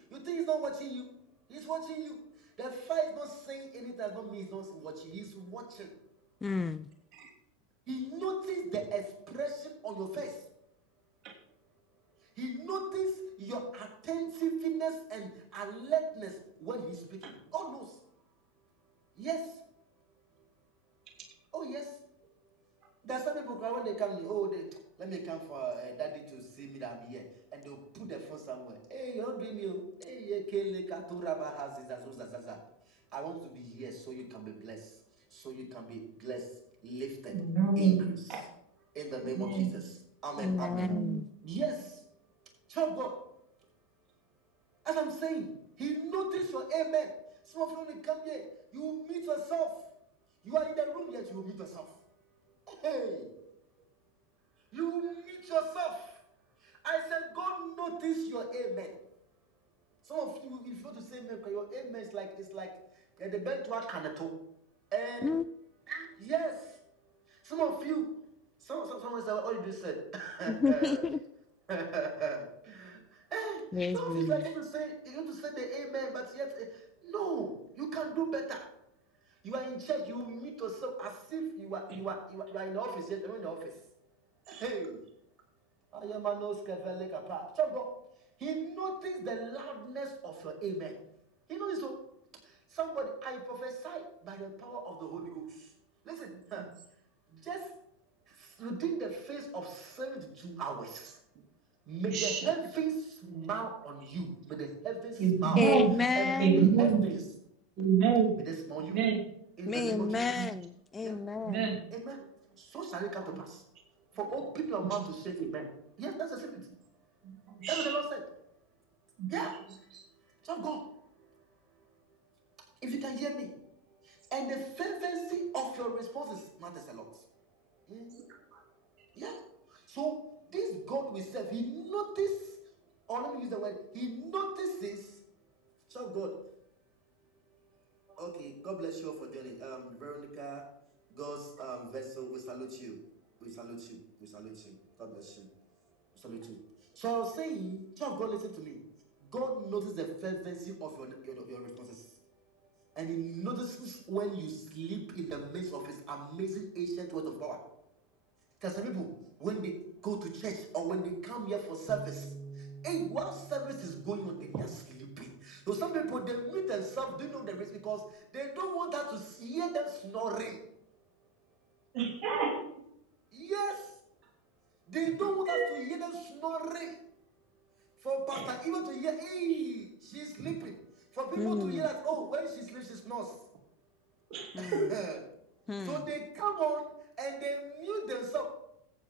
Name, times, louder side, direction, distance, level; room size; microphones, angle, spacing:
voice 1, 0.1-1.1 1.5-5.9 7.9-10.4 12.4-18.0 19.2-19.6 21.5-22.0 23.0-24.6 25.0-27.3 27.5-32.6 33.1-35.0 35.3-36.5 36.8-37.4 37.8-38.0 38.9-39.9 40.2-40.9 41.4-42.0 42.7-43.1 44.8-45.5 45.8-47.1 47.5-48.5 48.7-49.7 50.4-51.9 52.7-53.3 54.7-56.2 56.6-58.9 60.0-62.7 63.2-64.3 64.9-65.3 65.9-66.8 67.3-68.1 68.6-71.0 71.7-73.6 73.9-78.7 79.4-83.7 84.5-85.0 85.9-87.9 88.4-90.9 91.5-92.0 92.4-95.7 96.0-96.7 97.3-97.7 98.3-101.2 101.9-105.6 106.2-107.2 108.5-109.0 109.6-110.2 111.0-111.2 111.9-112.3 112.6-113.6 114.1-115.6 116.0-116.6 117.7-118.2 119.3-119.6 120.4-120.8 122.8-123.5 124.0-127.2 127.9-128.1 129.1-129.4 129.7-130.2 130.5-132.6 133.1-135.2 135.9-136.3 138.2-140.6 141.1-143.0 143.4-145.5 146.1-146.6 147.0-148.8 149.2-152.1 153.0-157.6 158.6-159.1 159.4-159.7 160.0-170.6 173.3-173.9 174.9-177.0 178.0-180.7 181.1-183.3 184.6-185.2 185.8-186.9 187.2-188.4, right 5 dB, 30° right, 5.7 m, -37 dB
voice 2, 6.4-6.9 40.4-41.3 65.2-65.5 70.5-71.2 73.7-74.4 105.6-106.7 109.7-111.7 181.4-181.9 184.5-184.9 185.7-186.1, left 4 dB, 15° left, 0.5 m, -32 dB
voice 3, 37.3-38.0 38.3-38.4 39.3-39.8 40.6-41.2 84.5-84.6 96.3-96.7 102.0-102.5 105.2-106.0 106.4-107.0 107.8-108.4 108.8-109.2 110.4-110.5 111.4-111.8 113.3-113.4 117.2-118.0 119.2-119.3 119.9-120.0 128.1-128.6 171.9-172.6 175.5-175.7 178.3-178.5 180.4-180.5 184.3-184.9, right 7 dB, 45° right, 3.1 m, -29 dB
Bass guitar, 161.9-168.1, right 5 dB, 10° right, 2.5 m, -50 dB
14.5 x 9.4 x 3.7 m
hypercardioid pair, 95°, 0 cm